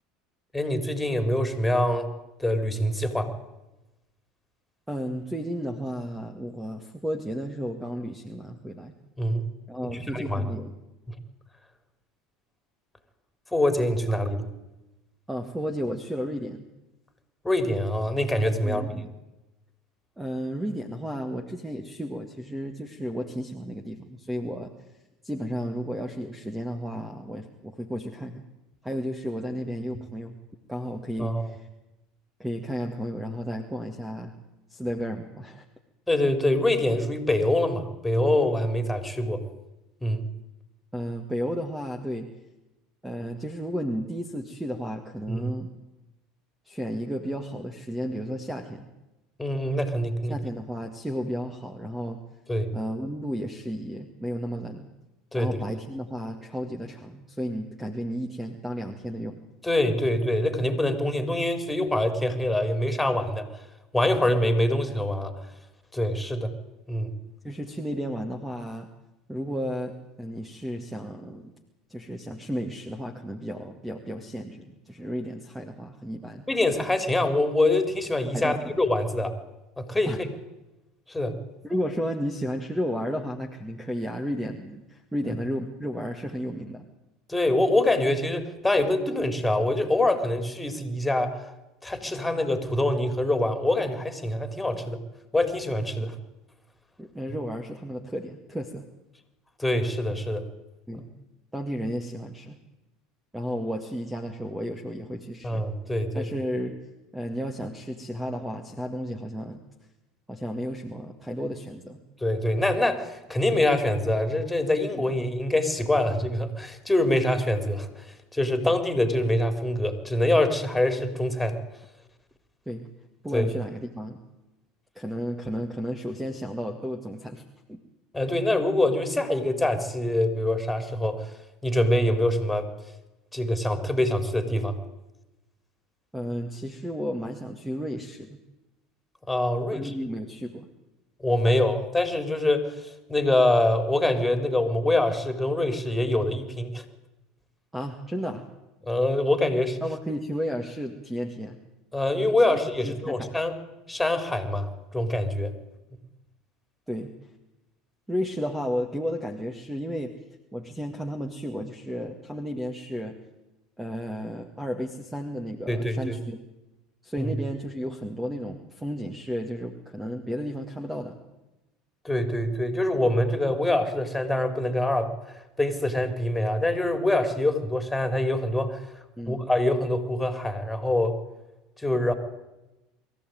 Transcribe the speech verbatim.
哎，你最近有没有什么样的旅行计划？嗯，最近的话，我复活节的时候刚旅行完回来，嗯，然后最你去哪里玩？近也，复活节你去哪里了？呃，复活节我去了瑞典。瑞典啊，那你感觉怎么样？瑞典？嗯，嗯，瑞典的话，我之前也去过，其实就是我挺喜欢那个地方，所以我基本上如果要是有时间的话，我我会过去看看。还有就是我在那边也有朋友，刚好可以啊，可以看看朋友，然后再逛一下斯德哥尔摩。对对对，瑞典属于北欧了嘛？北欧我还没咋去过。嗯嗯，北欧的话，对，呃，就是如果你第一次去的话，可能嗯选一个比较好的时间，比如说夏天。嗯，那肯定肯定。夏天的话，气候比较好，然后对呃温度也适宜，没有那么冷。然后白对对天的话超级的长，所以你感觉你一天当两天的用。对对对，那肯定不能冬天，冬天去一会儿就天黑了，也没啥玩的，玩一会儿就没没东西可玩了。对，是的，嗯就是去那边玩的话，如果呃你是想就是想吃美食的话，可能比较比较比较限制。就是瑞典菜的话很一般，瑞典菜还行啊，我我就挺喜欢宜家那个肉丸子的啊，可以可以，是的。如果说你喜欢吃肉丸儿的话，那肯定可以啊。瑞典瑞典的肉嗯，肉丸儿是很有名的。对，我我感觉其实当然也不能顿顿吃啊，我就偶尔可能去一次宜家，他吃他那个土豆泥和肉丸，我感觉还行啊，还挺好吃的，我还挺喜欢吃的。嗯，肉丸儿是他们的特点特色。对，是的，是的。嗯，当地人也喜欢吃。然后我去宜家的时候，我有时候也会去吃。嗯，对但对是呃，你要想吃其他的话，其他东西好像好像没有什么太多的选择。对对，那那肯定没啥选择啊，这这在英国也应该习惯了，这个就是没啥选择，就是当地的就是没啥风格，只能要是吃还是吃中餐。对，不管去哪对，个地方，可能可能可能首先想到的都是中餐。哎，对，那如果就是下一个假期，比如说啥时候，你准备有没有什么这个想特别想去的地方嗯，其实我蛮想去瑞士的，啊？不知瑞士道你有没有去过？我没有，但是就是那个我感觉那个我们威尔士跟瑞士也有的一拼，啊？真的啊？呃，我感觉是，那我可以去威尔士体验体验。呃，因为威尔士也是这种山山海嘛，这种感觉。对，瑞士的话，我给我的感觉是因为我之前看他们去过，就是他们那边是呃阿尔卑斯山的那对对对，个山区，所以那边嗯，就是有很多那种风景是就是可能别的地方看不到的。对对对，就是我们这个威尔士的山，当然不能跟阿尔卑斯山比美啊，但就是威尔士也有很多山，它也有很多湖啊，嗯，也有很多湖和海，然后就是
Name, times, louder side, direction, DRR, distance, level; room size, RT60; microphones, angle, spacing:
voice 1, 0.5-2.1 2.4-3.3 9.2-9.5 10.1-10.5 13.5-14.4 17.4-18.9 31.2-31.5 36.1-39.4 40.0-40.2 45.3-45.5 49.4-50.4 52.5-52.7 55.3-55.5 59.6-63.5 63.9-65.3 65.9-66.5 66.9-67.1 76.5-79.3 79.8-80.1 81.1-81.4 87.3-91.4 91.8-95.0 95.3-96.1 99.6-100.4 100.9-101.0 105.4-106.2 112.2-121.6 123.3-123.5 128.1-131.3 131.6-132.7 133.3-134.7 139.3-139.9 141.2-146.8 148.8-149.8 151.9-153.5 153.9-155.5 165.7-166.2 167.2-167.3 172.0-178.8 179.3-181.1 181.8-182.1, left 1 dB, 10° left, 8 dB, 3.7 m, -25 dB
voice 2, 4.9-8.9 9.7-10.7 14.1-14.2 15.3-16.6 18.6-19.1 20.2-24.7 25.2-28.4 28.8-30.3 30.7-31.7 32.4-34.3 34.7-35.6 40.9-42.3 43.0-45.7 46.7-48.9 50.3-52.2 52.7-54.9 55.3-59.4 67.4-68.9 69.3-71.5 71.9-76.5 78.3-78.7 80.1-80.2 81.6-86.9 97.0-98.9 100.9-101.1 101.5-102.6 103.3-105.6 106.1-106.8 107.1-109.6 110.3-112.0 114.9-115.0 122.7-122.8 123.2-124.2 125.0-127.4 127.7-127.8 136.1-138.4 139.7-140.7 147.7-148.5 149.8-151.6 152.5-152.6 152.8-153.3 156.9-157.1 158.1-160.1 160.5-163.2 163.8-166.4 167.0-171.2 179.2-179.5, equal, 5° right, 5 dB, 2.0 m, -33 dB
23.0 x 14.5 x 9.3 m, 1.0 s
hypercardioid pair, 85°, 0 cm